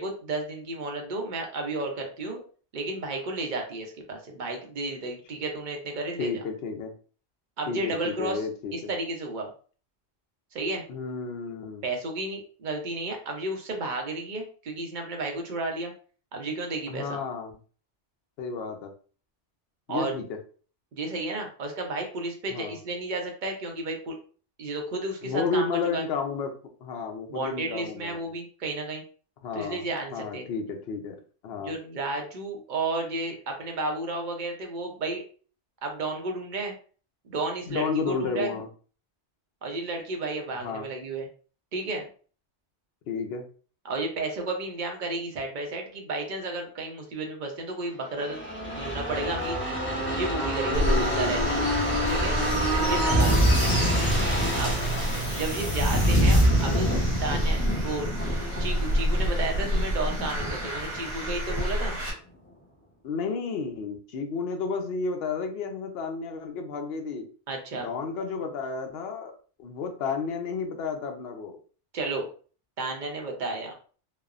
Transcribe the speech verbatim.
वो दस दिन की मोहलत दो, मैं अभी और करती हूँ। लेकिन भाई को ले जाती है इसके पास से, भाई दे देता है, ठीक है तूने इतने करे ले ठीक जा। है ठीक है अब ये ठीक है डबल ठीक है क्रॉस ये ठीक इस है। तरीके से हुआ, सही है। हम्म। पैसों की नहीं, गलती नहीं है, अब ये उससे भाग रही है क्योंकि इसने अपने भाई को छुड़ा लिया। अब ये क्यों देगी पैसा? हाँ सही बात है। ये और ठीक है। ये सही है ना। और उसका भाई पुलिस पे ज- हाँ इसलिए नहीं जा सकता है क्योंकि भाई पुल- ये तो खुद उसके वो साथ भी काम कर मतलब चुका है, इनका हूँ मैं। हाँ वो खुद वांटेड इनका लिस्ट हूँ में है मैं। वो भी कहीं ना कहीं, तो इसलिए हाँ जा नहीं हाँ सकते। ठीक है ठीक है। जो हाँ राजू और ये अपने बाबू राव वगैरह थे वो भाई अब डॉन को ढूंढ रहे हैं, डॉन इस डॉन लड़की को को ढूंढ रहे ढूंढ रहा वो है, हाँ। और ये लड़की भाई अब भागने में हाँ लगी हुई है, ठीक है। ठीक है। और ये पैसों का भी इंतजाम करेगी साइड बाय साइड कि बाई चांस अगर कहीं मुसीबत में फंसते हैं तो कोई बकरा ढूंढना पड़ेगा अमीर, ये पूरी करेगी जो ढूंढता रहता है, ठीक है। ये संभालेगी। अब जब ये जाते हैं, अब तान्या वो चीकू चीकू ने बताया था तुम्हें डॉन कहाँ मिल सकता है, तुमने चीकू का ही तो बोला था। नहीं नहीं चीकू ने तो बस ये बताया था कि ऐसा तान्या करके भाग गई थी। अच्छा डॉन का जो बताया था वो तान्या ने ही बताया था अपना को। चलो, तान्या ने बताया,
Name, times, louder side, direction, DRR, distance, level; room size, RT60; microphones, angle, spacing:
voice 1, 0.0-2.4 2.7-6.3 7.6-8.4 8.7-9.5 10.5-10.8 11.8-15.9 16.3-17.2 19.9-20.1 20.9-24.2 24.6-26.0 27.3-29.0 29.5-30.5 31.6-35.2 35.8-36.7 37.2-38.5 39.6-41.3 41.7-42.0 43.8-48.4 48.7-49.6 50.1-51.4 52.1-52.3 52.8-53.9 54.5-54.8 55.3-56.9 57.2-58.1 58.6-62.0 67.5-67.9 71.9-72.3 72.8-73.7, right 2 dB, 50° right, 2 dB, 0.7 m, -32 dB
voice 2, 6.2-6.9 7.7-8.9 10.9-11.8 16.9-17.5 18.4-18.9 19.9-20.3 22.5-22.8 25.2-26.5 26.8-28.2 29.4-29.8 30.1-31.2 31.4-31.7 37.7-38.7 40.6-40.9 43.1-43.5 50.7-51.7 53.5-54.0 63.0-67.3 67.7-71.6, left 5 dB, 65° left, 4 dB, 0.8 m, -32 dB
sound 1, 48.1-61.6 61.9-62.0, equal, 15° left, 0.6 m, -26 dB
sound 2, 50.7-62.1, equal, 80° right, 1.3 m, -30 dB
3.0 x 2.0 x 2.4 m, 0.40 s
omnidirectional pair, 1.2 m